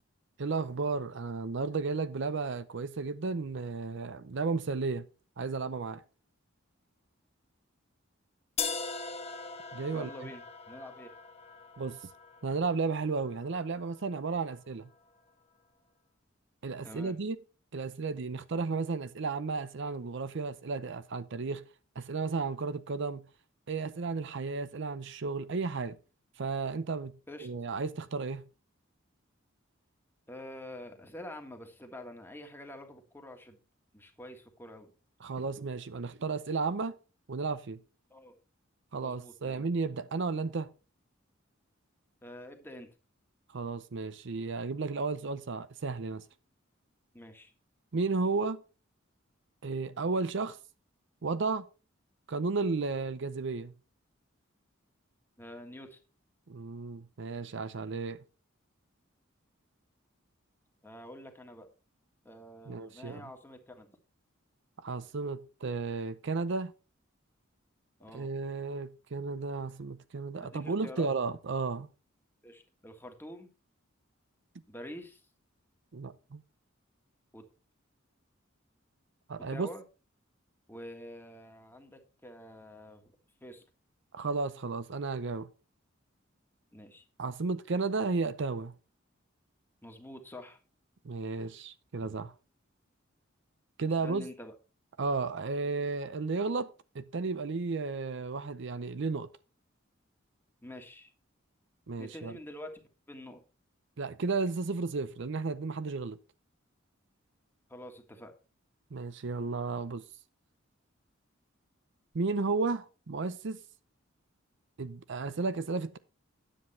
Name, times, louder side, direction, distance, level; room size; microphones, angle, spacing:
voice 1, 0.4-5.1 5.4-6.0 9.7-10.3 11.8-12.0 12.4-14.9 16.6-17.4 17.7-21.6 22.0-23.2 23.7-26.0 26.4-27.2 27.4-28.4 35.2-36.9 37.3-37.8 38.9-40.7 43.5-46.2 47.9-48.6 49.6-50.6 51.2-51.7 52.3-53.7 56.5-58.2 62.7-63.2 64.8-66.7 68.1-71.9 75.9-76.4 79.3-79.7 84.1-85.5 87.2-88.7 91.0-92.3 93.8-94.3 95.0-99.3 101.9-102.4 104.0-106.2 108.9-110.0 112.1-113.6 114.8-116.0, right 4 dB, 60° right, 0.6 m, -33 dB
sound 1, 8.6-14.5, left 5 dB, 30° left, 1.2 m, -41 dB
voice 2, 9.9-11.1 16.8-17.2 27.3-27.5 30.3-33.6 33.9-34.9 38.1-38.3 39.0-39.7 42.2-42.9 47.1-47.5 55.4-56.0 60.8-61.7 62.2-64.0 68.0-68.3 70.4-71.1 72.4-73.5 74.7-75.2 77.3-77.4 79.5-79.8 80.7-83.6 86.7-87.0 89.8-90.6 93.9-94.5 100.6-101.1 102.0-102.8 103.1-103.4 107.7-108.3, left 1 dB, 10° left, 1.6 m, -47 dB
10.0 x 7.8 x 4.2 m
head